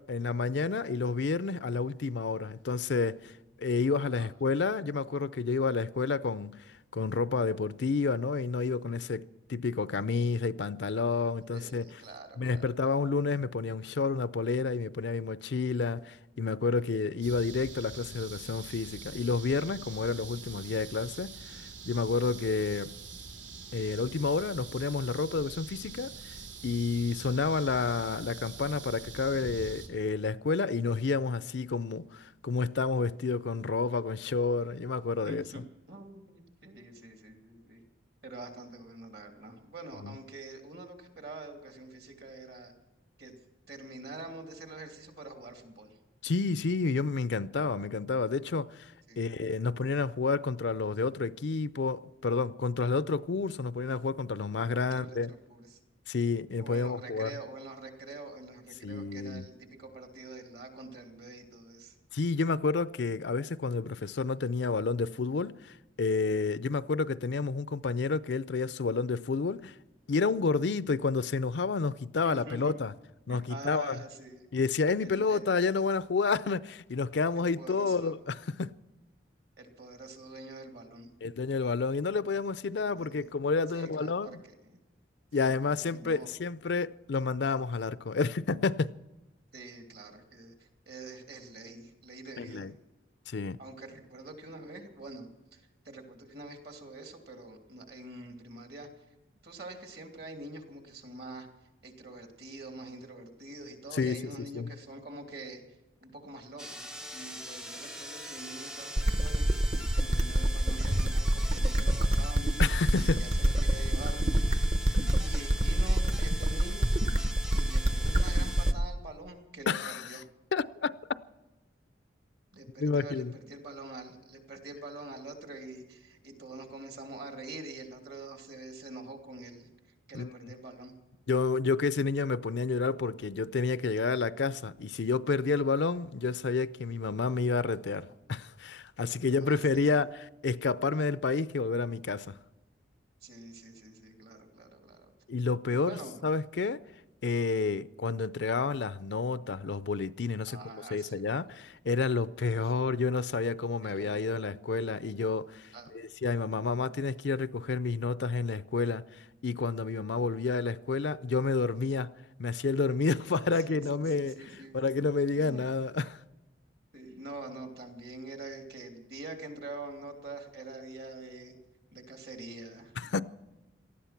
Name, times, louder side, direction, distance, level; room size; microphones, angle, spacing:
voice 1, 0.0-3.3 3.6-6.5 6.9-9.2 9.5-12.0 12.4-22.9 23.7-26.1 26.6-35.4 40.0-40.1 46.2-55.3 56.1-57.3 58.8-59.4 62.1-69.7 70.1-72.9 73.3-74.0 74.5-78.7 81.2-84.4 85.3-88.9 92.4-92.7 93.3-93.6 103.9-104.2 104.5-104.7 112.6-113.2 119.7-120.0 120.5-120.9 122.8-123.3 130.1-130.3 131.3-142.3 145.3-146.0 146.2-146.8 147.2-155.7 155.9-162.1 162.4-164.4 164.7-166.2 173.0-173.2, left 4 dB, 70° left, 0.5 m, -30 dB
voice 2, 11.5-13.0 35.2-37.8 38.2-42.7 43.2-43.3 43.7-46.0 49.1-49.4 54.7-55.8 56.6-62.0 72.2-72.8 73.3-74.5 75.0-75.5 77.4-78.1 79.6-81.1 82.8-83.2 83.7-84.8 85.3-86.3 89.5-92.7 93.6-98.9 99.4-101.5 101.8-105.6 106.0-109.5 109.7-112.5 112.9-114.2 115.2-116.9 117.5-120.3 122.5-129.7 130.1-130.9 139.3-140.0 143.2-145.1 145.7-146.2 150.5-151.2 152.6-152.7 153.8-154.3 155.7-155.9 163.3-165.0 165.4-165.6 166.9-171.5 171.9-173.2, right 2 dB, 60° right, 2.8 m, -45 dB
sound 1, 17.2-29.9, right 4 dB, 80° right, 2.8 m, -45 dB
sound 2, 106.6-118.7, equal, 5° right, 0.6 m, -42 dB
sound 3, 109.0-119.0, right 1 dB, 35° right, 0.8 m, -26 dB
18.5 x 13.5 x 5.9 m
head